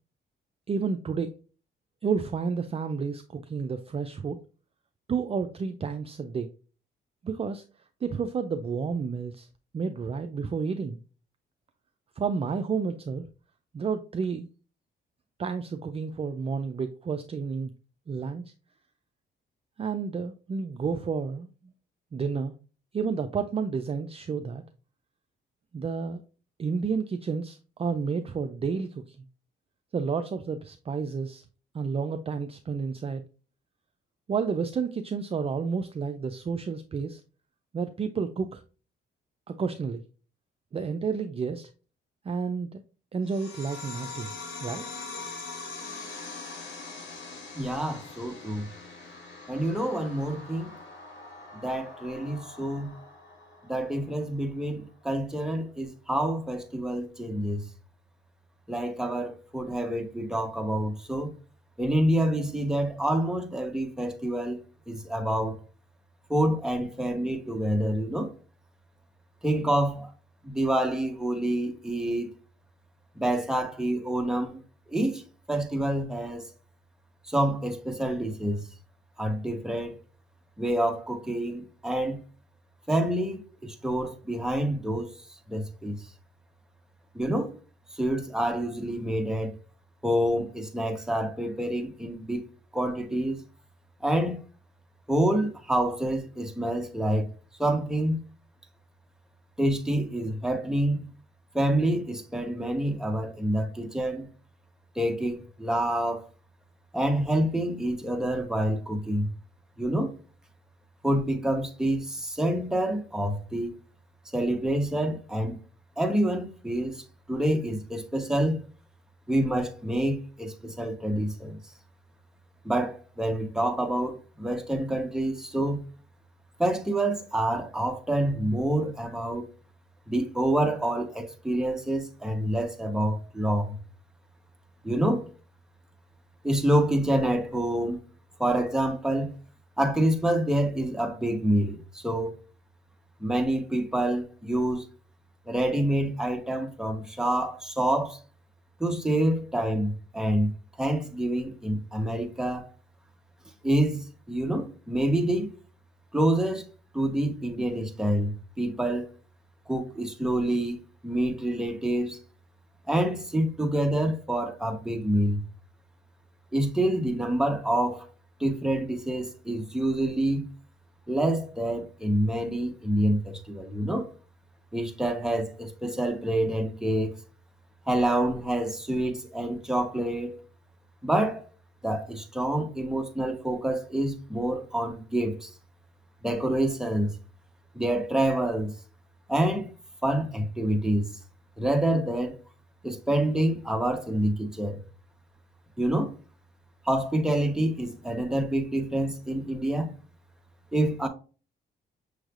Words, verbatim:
Even today, you will find the families cooking the fresh food two or three times a day because they prefer the warm meals made right before eating. For my home itself, there are three times of cooking for morning breakfast, evening lunch, and uh, when you go for dinner. Even the apartment designs show that the Indian kitchens are made for daily cooking. So lots of the spices and longer time spent inside. While the Western kitchens are almost like the social space where people cook occasionally, they entirely guest and enjoy it like nothing, right? Yeah, so true. And you know one more thing that really show the difference between cultural is how festival changes. Like our food habit we talk about. So in India we see that almost every festival is about food and family together, you know. Think of Diwali, Holi, Eid, Baisakhi, Onam. Each festival has some special dishes, a different way of cooking, and family stores behind those recipes. You know, sweets are usually made at home, snacks are preparing in big quantities, and whole houses smells like something tasty is happening. Family spend many hours in the kitchen, taking laugh and helping each other while cooking. You know, food becomes the center of the celebration, and everyone feels today is special. We must make special traditions. But when we talk about Western countries, so festivals are often more about the overall experiences and less about long. You know, slow kitchen at home. For example, a Christmas there is a big meal. So many people use ready-made item from sho- shops to save time, and Thanksgiving in America is, you know, maybe the closest to the Indian style. People cook slowly, meet relatives, and sit together for a big meal. Still, the number of different dishes is usually less than in many Indian festivals. You know, Easter has special bread and cakes. Halloween has sweets and chocolate. But the strong emotional focus is more on gifts, decorations, their travels, and fun activities rather than spending hours in the kitchen. You know, hospitality is another big difference in India. If a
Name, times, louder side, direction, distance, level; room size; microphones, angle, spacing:
voice 1, 0.7-1.3 2.0-4.4 5.1-6.5 7.2-7.6 8.0-9.5 9.7-11.0 12.2-13.2 13.7-14.5 15.4-17.7 18.1-18.5 19.8-21.5 22.1-22.5 22.9-24.6 25.7-26.2 26.6-29.3 29.9-31.4 31.7-33.2 34.3-37.2 37.7-38.6 39.5-40.0 40.7-41.7 42.2-42.8 43.1-44.3 44.6-44.8, right 5 dB, 30° right, 0.4 m, -30 dB
sound 1, 43.3-54.3, left 4 dB, 70° left, 2.2 m, -42 dB
voice 2, 47.6-48.7 49.5-50.7 51.6-52.9 53.6-57.6 58.7-61.3 61.8-65.6 66.3-68.3 69.4-70.1 70.4-72.3 73.2-74.6 74.9-75.2 75.5-76.5 77.3-78.6 79.2-80.0 80.6-82.2 82.9-85.1 85.5-86.0 87.1-87.5 88.0-89.6 90.0-92.5 92.7-93.4 94.0-94.4 95.1-97.3 97.6-98.2 99.6-101.1 101.5-104.3 104.9-106.2 106.9-109.3 109.8-110.1 111.0-113.7 114.3-115.6 116.0-117.0 117.3-118.6 119.3-121.6 122.6-125.9 126.6-129.5 130.1-133.8 134.8-135.3 136.4-138.0 138.4-139.3 139.8-142.4 143.2-144.9 145.5-148.2 148.8-150.5 150.8-152.7 153.6-155.5 156.1-156.7 156.9-159.1 159.7-162.2 162.9-165.4 166.5-168.1 168.4-170.5 171.1-174.1 174.7-177.1 177.9-180.4 181.0-181.5 181.8-185.5 186.2-187.2 187.7-188.7 189.3-189.7 190.0-191.1 191.6-192.4 192.8-194.8 195.8-196.1 196.8-199.9 200.7-201.1, right 1 dB, 5° right, 1.0 m, -27 dB
6.3 x 3.2 x 2.4 m
cardioid pair, 90°, 20 cm